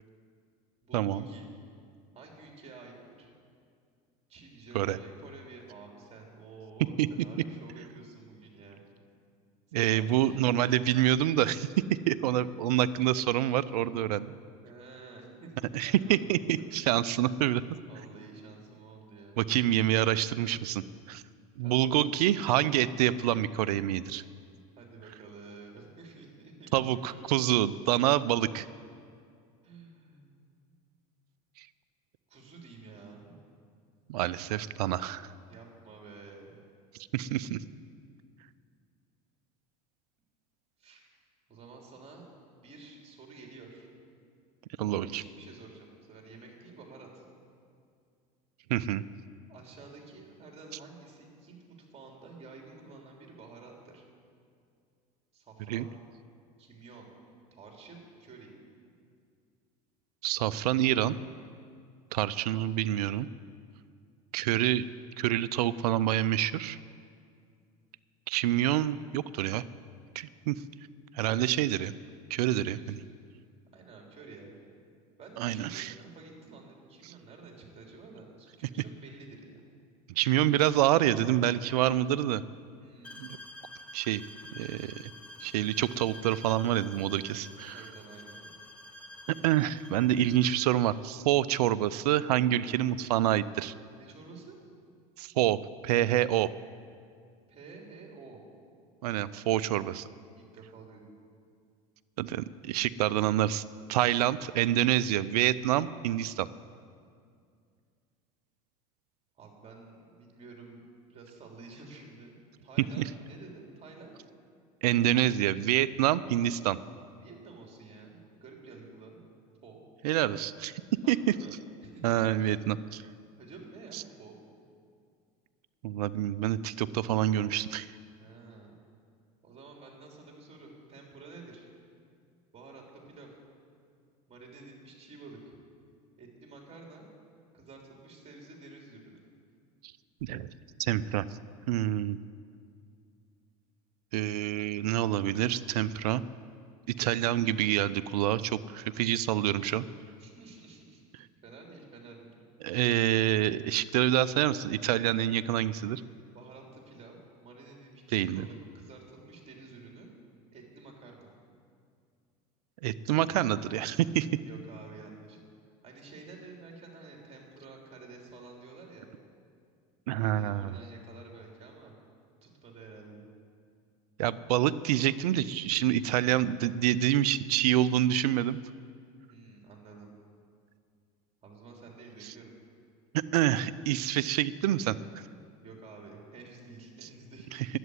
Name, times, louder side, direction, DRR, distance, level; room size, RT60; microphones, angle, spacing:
voice 1, 0.8-1.5 2.1-3.3 4.3-8.9 9.7-10.6 14.6-16.7 17.9-19.5 21.6-22.2 24.7-27.3 29.6-30.4 32.3-33.3 35.5-36.6 40.8-41.1 41.5-42.2 42.6-43.9 44.9-47.2 49.5-54.1 55.3-55.9 56.6-57.1 57.5-58.5 71.2-71.5 72.5-73.1 73.7-74.6 75.2-79.6 82.8-83.3 87.7-88.6 94.0-94.6 97.5-98.5 99.0-99.5 100.4-101.1 109.4-110.8 111.1-114.1 117.2-119.2 119.6-119.8 121.0-121.6 121.8-122.6 123.4-124.4 128.2-128.8 129.4-131.7 132.5-133.3 134.3-135.6 136.2-137.1 137.5-139.2 150.2-151.0 151.4-152.3 156.3-160.1 160.5-161.3 164.4-165.4 165.8-169.1 170.2-171.9 172.4-173.3 179.3-180.1 181.4-182.5 185.6-187.7, right 3 dB, 30° right, 0 dB, 3.4 m, -50 dB
voice 2, 9.7-14.3 15.7-17.6 19.4-21.2 21.6-24.2 26.7-28.7 31.6-31.7 34.1-35.2 37.1-37.6 44.8-45.2 48.7-49.0 55.7-55.9 60.2-61.2 62.1-63.3 64.3-64.8 65.2-66.8 68.3-69.6 70.2-70.6 71.2-71.9 72.3-72.8 75.4-75.9 80.2-82.4 83.2-83.3 83.9-84.2 84.5-85.1 85.4-87.8 89.4-93.7 95.2-96.5 99.0-100.0 102.2-103.6 103.9-106.5 113.0-113.1 114.8-116.8 120.0-120.8 121.1-121.2 122.0-123.0 123.9-124.0 125.8-127.9 140.2-140.5 140.8-141.2 141.7-142.2 144.1-146.2 147.0-149.9 152.6-156.0 158.1-158.5 162.8-164.3 170.1-170.7 174.2-178.6 183.3-185.2, right 13 dB, 80° right, 17 dB, 0.5 m, -27 dB
sound 1, 83.0-90.8, left 1 dB, 5° left, 1.5 m, -49 dB
11.0 x 8.3 x 9.5 m, 2.3 s
hypercardioid pair, 85°, 20 cm